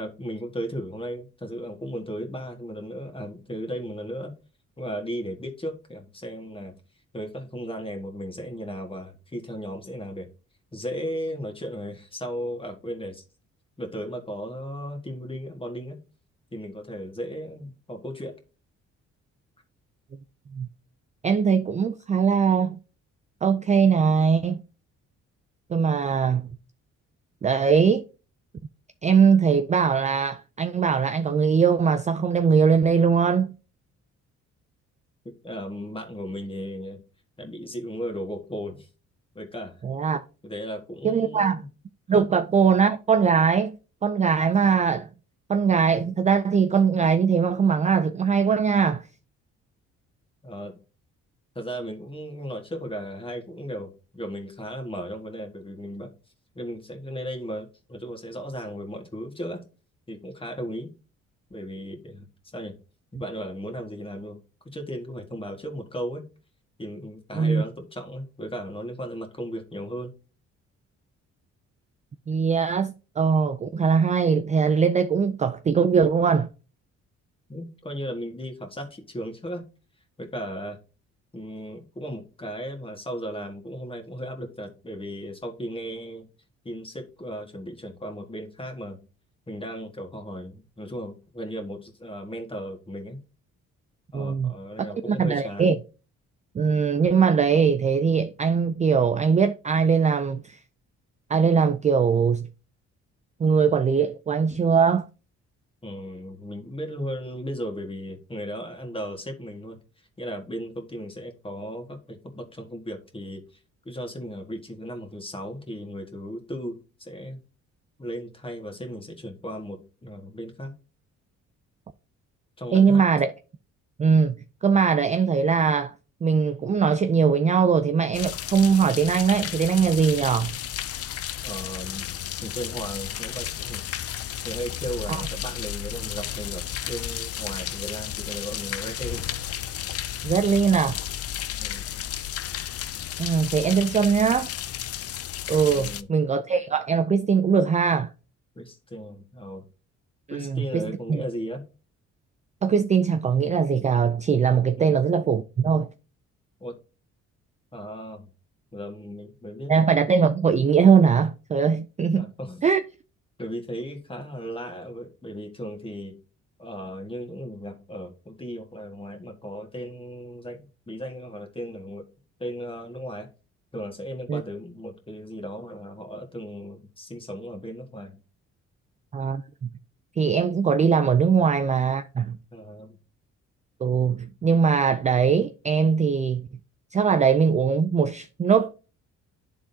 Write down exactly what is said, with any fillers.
À, mình cũng tới thử hôm nay, thật sự là cũng muốn tới ba thêm một lần nữa, à, tới đây một lần nữa và đi để biết trước kiểu xem là tới các không gian này một mình sẽ như nào và khi theo nhóm sẽ nào để dễ nói chuyện rồi sau à quên để đợt tới mà có team building á, bonding á, thì mình có thể dễ có câu chuyện. Em thấy cũng khá là ok này. Cơ mà đấy, em thấy bảo là anh bảo là anh có người yêu mà sao không đem người yêu lên đây luôn? À, bạn của mình thì đã bị dị ứng với đồ gột cồn với cả Thế à? thế là cũng Chứ nhưng mà đục cả cồn á, con gái, con gái mà con gái thật ra thì con gái như thế mà không mắng à thì cũng hay quá nha. ờ, thật ra mình cũng nói trước với cả hai cũng đều kiểu mình khá là mở trong vấn đề bởi vì mình bảo nên mình sẽ lên đây mà nói chung là sẽ rõ ràng về mọi thứ trước á. Thì cũng khá đồng ý bởi vì sao nhỉ, bạn bảo muốn làm gì thì làm luôn, cứ trước tiên cứ phải thông báo trước một câu ấy thì cả hai đều Ừ. đang tôn trọng ấy, với cả nó liên quan đến mặt công việc nhiều hơn. Yes, ờ, cũng khá là hay. Thế là lên đây cũng có tí công việc luôn. Coi như là mình đi khảo sát thị trường trước á. Với cả ừm, cũng là một cái mà sau giờ làm cũng hôm nay cũng hơi áp lực thật bởi vì sau khi nghe tin sếp ờ, chuẩn bị chuyển qua một bên khác mà mình đang kiểu học hỏi, nói chung là gần như là một ờ, mentor của mình ấy. Ừ. Ờ, ờ, nên Ơ, là nhưng cũng mà hơi chán. đấy, ừ, nhưng mà đấy thế thì anh kiểu anh biết ai lên làm ai lên làm kiểu người quản lý của anh chưa? Ừm, mình cũng biết luôn biết rồi bởi vì người đó under sếp mình luôn, nghĩa là bên công ty mình sẽ có các cái cấp bậc trong công việc thì cứ cho sếp mình ở vị trí thứ năm hoặc thứ sáu thì người thứ tư sẽ lên thay và sếp mình sẽ chuyển qua một ờ, bên khác trong Ê, ngắn nhưng hạn. mà đấy, ừ, cơ mà đấy em thấy là mình cũng nói chuyện nhiều với nhau rồi thế mà em lại không hỏi tiếng Anh đấy, thế tiếng Anh là gì nhở? Ờ, mình tên Hoàng nếu mà mình hay kêu là các bạn mình nếu mà mình gặp mình ở bên ngoài thì Việt Nam thì người gọi mình là tên. Zlin à? Ừ, thế em tên Xuân nhá. Ừ, mình có thể gọi em là Christine cũng được ha. Christine, ờ, Ừ, Christine ở đây có nghĩa Christine. là gì á? Ờ, Christine chẳng có nghĩa là gì cả, chỉ là một cái tên nó rất là phổ biến thôi. Ủa, à, giờ mình mới biết. Em phải đặt tên mà không có ý nghĩa hơn hả? Trời ơi. À, không. Bởi vì thấy khá là lạ bởi bởi vì thường thì ờ, như những người mình gặp ở công ty hoặc là ngoài mà có tên danh bí danh hoặc là tên ở ngo- tên ờ, nước ngoài ấy, thường là sẽ liên quan tới một cái gì đó mà họ đã từng sinh sống ở bên nước ngoài. À, thì em cũng có đi làm ở nước ngoài mà. Ờ, Ừ, nhưng mà đấy em thì chắc là đấy mình uống một nốt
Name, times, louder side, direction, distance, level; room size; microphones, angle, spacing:
voice 1, 0.0-4.3 4.8-6.7 7.1-10.3 10.7-13.2 13.8-16.0 16.5-18.4 35.2-37.0 37.4-38.9 39.3-39.8 40.4-41.7 42.1-42.2 50.4-50.8 51.5-56.1 56.5-59.6 60.1-60.9 61.5-62.3 62.5-62.8 63.1-64.4 64.7-66.2 66.8-70.1 77.5-79.6 80.2-80.8 81.3-86.3 86.6-89.0 89.5-93.2 94.1-95.7 105.8-109.8 110.2-113.4 113.8-117.4 118.0-120.7 122.6-123.0 131.4-132.1 132.4-133.8 134.4-139.3 141.6-141.9 145.7-146.1 148.5-149.7 150.3-151.6 154.8-154.9 156.6-156.7 157.7-158.3 158.7-159.7 162.1-162.6 163.4-166.2 166.6-172.0 172.4-173.3 173.7-178.2 182.5-183.0, equal, 20° left, 1.7 m, -36 dB
voice 2, 21.2-22.8 23.4-24.6 25.7-26.5 27.4-28.0 29.0-33.5 39.8-40.2 41.0-41.6 42.1-43.8 44.0-45.1 45.5-49.0 67.3-67.6 72.3-76.5 94.1-94.5 95.1-95.8 96.6-100.6 101.3-102.5 103.4-105.1 122.7-123.3 124.0-125.9 126.2-130.5 135.1-135.2 140.2-141.0 143.2-144.5 145.5-148.1 150.3-151.2 152.6-155.9 159.7-162.3 162.6-162.8 174.3-174.4 179.1-179.7 180.2-182.4 183.8-186.5 186.9-188.9, right 6 dB, 25° right, 0.4 m, -21 dB
sound 1, 128.1-146.0, left 11 dB, 50° left, 0.5 m, -33 dB
11.0 x 3.7 x 2.8 m
cardioid pair, 90°, 30 cm